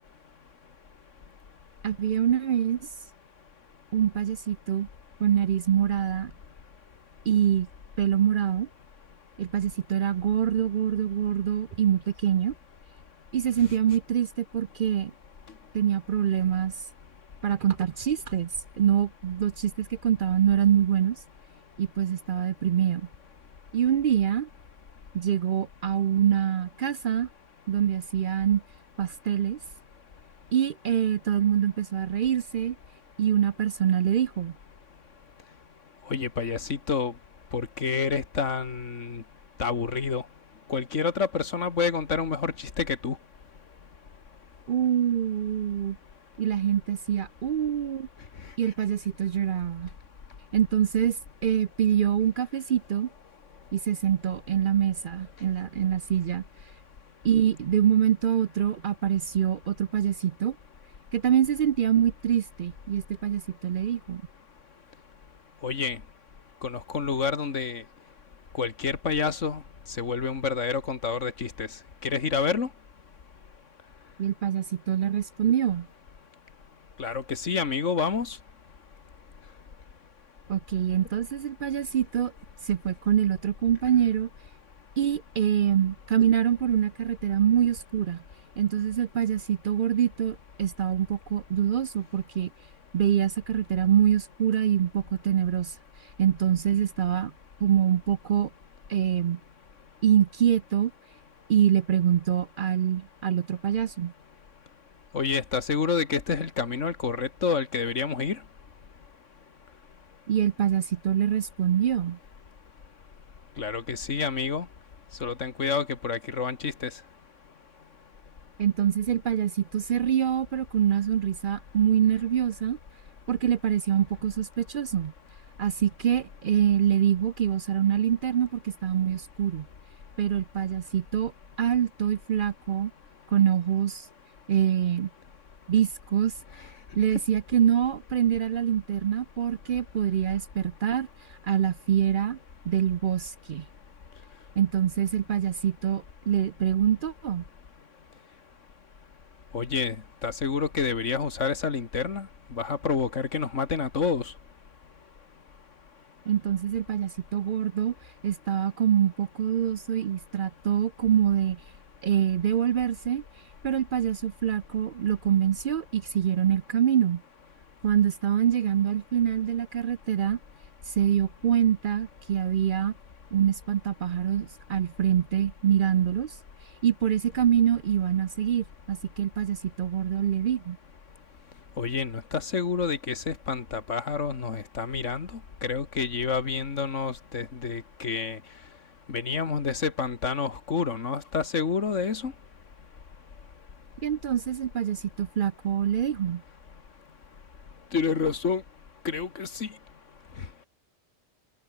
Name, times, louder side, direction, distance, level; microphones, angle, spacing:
voice 1, 1.8-2.9 3.9-4.9 5.2-6.3 7.3-7.7 8.0-8.7 9.4-12.5 13.3-15.1 15.7-16.8 17.4-18.5 18.8-21.2 21.8-23.1 23.7-24.5 25.1-27.3 27.7-28.6 29.0-29.6 30.5-32.8 33.2-34.5 44.7-46.0 46.4-48.1 48.6-49.9 50.5-53.1 53.7-56.4 57.2-60.6 61.1-64.2 74.2-75.9 80.5-82.3 82.6-84.3 85.0-88.2 88.6-92.5 92.9-95.8 96.2-97.3 97.6-98.5 98.9-99.4 100.0-100.9 101.5-104.1 110.3-112.2 118.6-122.8 123.3-125.1 125.6-129.7 130.2-131.3 131.6-132.9 133.3-134.1 134.5-135.1 135.7-136.3 136.9-142.4 142.6-143.7 144.6-147.4 156.3-157.9 158.2-161.6 162.0-163.2 163.6-167.2 167.8-170.4 170.9-172.9 173.3-176.4 176.8-180.8 194.0-196.4, right 10 dB, 55° right, 0.6 m, -25 dB
voice 2, 36.1-37.1 37.5-39.2 39.6-40.2 40.7-43.2 65.6-66.0 66.6-67.8 68.6-69.6 70.0-71.7 72.0-72.7 77.0-78.4 105.1-108.4 113.6-114.7 115.2-116.9 149.5-150.0 150.2-154.3 181.8-185.3 185.6-188.4 189.1-192.3 197.9-198.6 199.1-199.7 200.4-200.5, left 5 dB, 80° left, 2.0 m, -28 dB
omnidirectional pair, 1.2 m